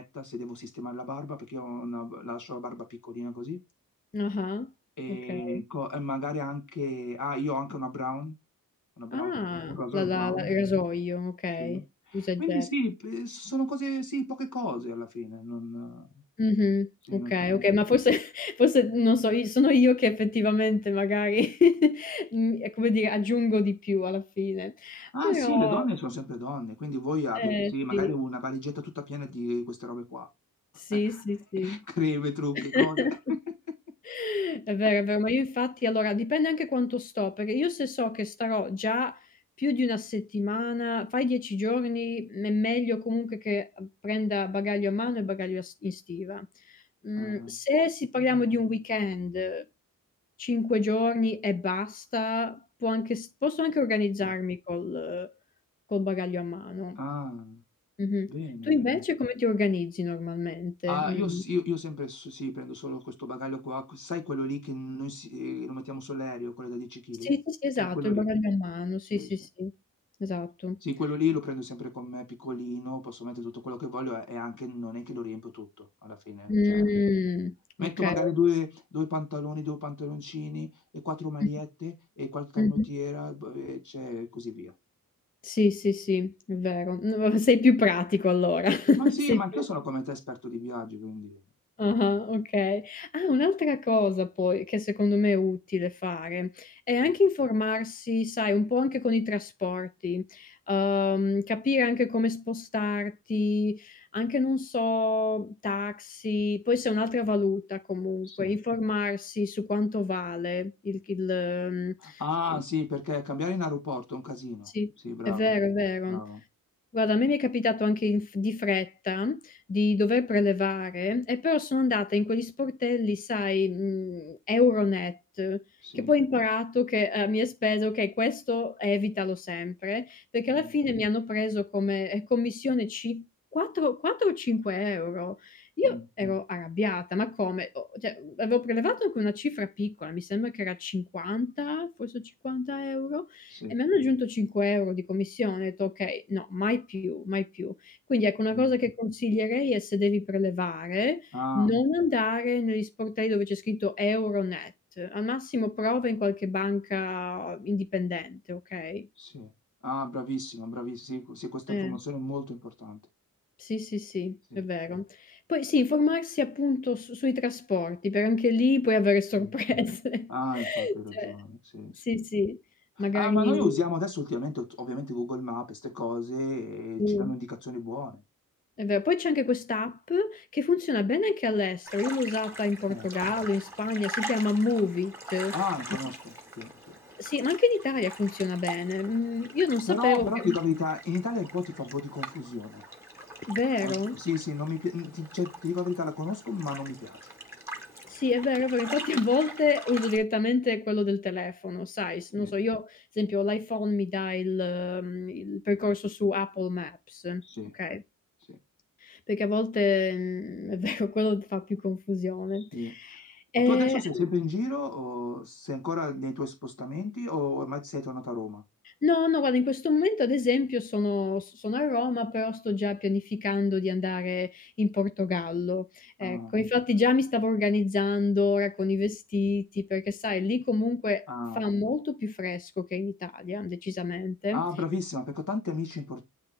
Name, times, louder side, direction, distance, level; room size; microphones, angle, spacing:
voice 1, 0.0-3.6 5.0-8.4 9.0-9.4 9.7-10.6 11.6-16.1 17.1-17.8 25.0-30.3 30.9-31.2 31.6-33.0 33.3-33.4 47.2-47.6 54.2-54.3 57.0-57.6 58.3-59.0 60.9-67.3 67.8-68.2 69.1-69.3 70.8-76.9 77.8-80.7 80.9-84.7 89.0-91.4 97.0-97.1 108.2-108.6 112.0-114.7 115.0-115.5 116.1-116.4 125.8-126.1 130.5-130.7 135.8-136.0 143.5-143.8 148.5-148.7 151.3-151.7 159.2-159.5 159.8-163.0 164.5-164.6 169.4-169.5 170.3-172.0 173.1-178.2 182.9-183.1 185.5-186.9 189.9-192.8 193.8-197.2 202.4-202.5 207.4-207.7 208.5-208.6 212.5-212.9 213.6-218.6 226.2-226.5 231.3-231.6 234.5-236.2, left 3 dB, 55° left, 1.7 m, -33 dB
voice 2, 4.1-4.7 5.1-5.6 9.1-11.8 12.1-12.7 16.4-25.9 27.4-28.2 30.8-31.8 32.6-33.2 34.0-39.3 39.6-49.6 50.4-55.3 55.9-57.0 58.0-58.3 58.6-61.4 67.2-69.7 70.2-70.8 76.5-77.5 77.8-78.3 81.4-81.5 82.6-82.9 85.4-89.7 91.8-112.2 112.5-112.6 114.7-114.9 115.3-116.2 116.9-125.6 125.9-133.3 133.5-154.7 155.0-159.1 161.7-162.0 163.6-171.4 172.0-172.6 173.0-173.8 177.0-177.3 178.8-185.6 187.2-190.6 193.5-194.2 198.1-207.4 207.7-208.0 209.0-214.2 219.0-231.3 231.6-234.6, left 4 dB, 25° left, 0.4 m, -27 dB
sound 1, 181.8-200.2, right 1 dB, 5° right, 1.8 m, -42 dB
7.6 x 3.5 x 3.6 m
cardioid pair, 65°, 36 cm